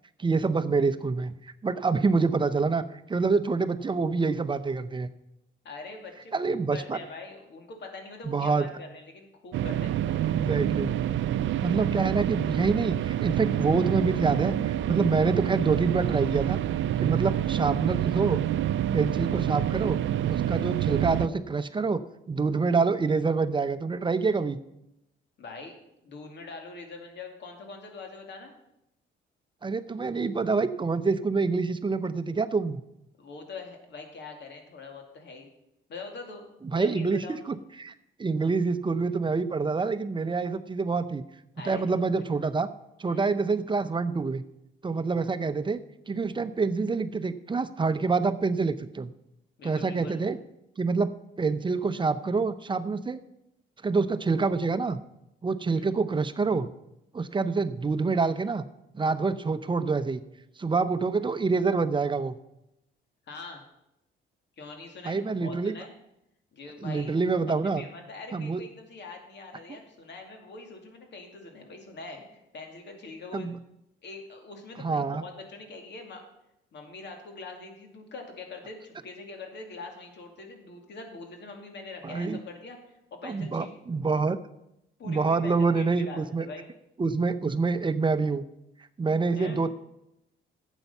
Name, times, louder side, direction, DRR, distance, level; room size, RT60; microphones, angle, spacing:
voice 1, 0.2-2.8 3.1-5.1 6.3-7.0 8.3-8.7 10.2-10.9 11.6-16.6 17.0-18.4 18.9-22.0 22.3-24.6 29.6-32.8 36.6-37.9 38.2-41.2 41.6-42.7 43.0-44.4 44.8-45.8 46.1-49.1 49.6-50.4 50.8-51.1 51.4-53.2 53.8-55.0 55.4-56.7 57.1-58.6 58.9-60.2 60.6-62.4 65.1-65.7 66.8-67.8 68.3-68.6 69.7-69.8 73.3-73.6 74.8-75.2 82.0-82.4 83.2-84.4 85.0-86.5 87.0-88.4 89.0-89.7, right 4 dB, 25° right, 12 dB, 0.7 m, -26 dB
voice 2, 5.6-10.5 25.4-25.8 26.0-28.5 33.2-35.5 35.9-37.4 41.6-41.8 42.2-42.3 43.0-43.2 49.6-50.2 55.7-55.9 63.3-63.6 64.6-65.9 66.5-67.2 67.5-73.5 74.0-76.2 76.7-82.8 83.1-83.8 85.0-86.7 89.3-89.6, left 3 dB, 60° left, 3 dB, 2.6 m, -43 dB
sound 1, 9.5-21.3, right 12 dB, 75° right, 0.5 m, -27 dB
11.5 x 8.2 x 5.5 m, 0.85 s
cardioid pair, 90°, 20 cm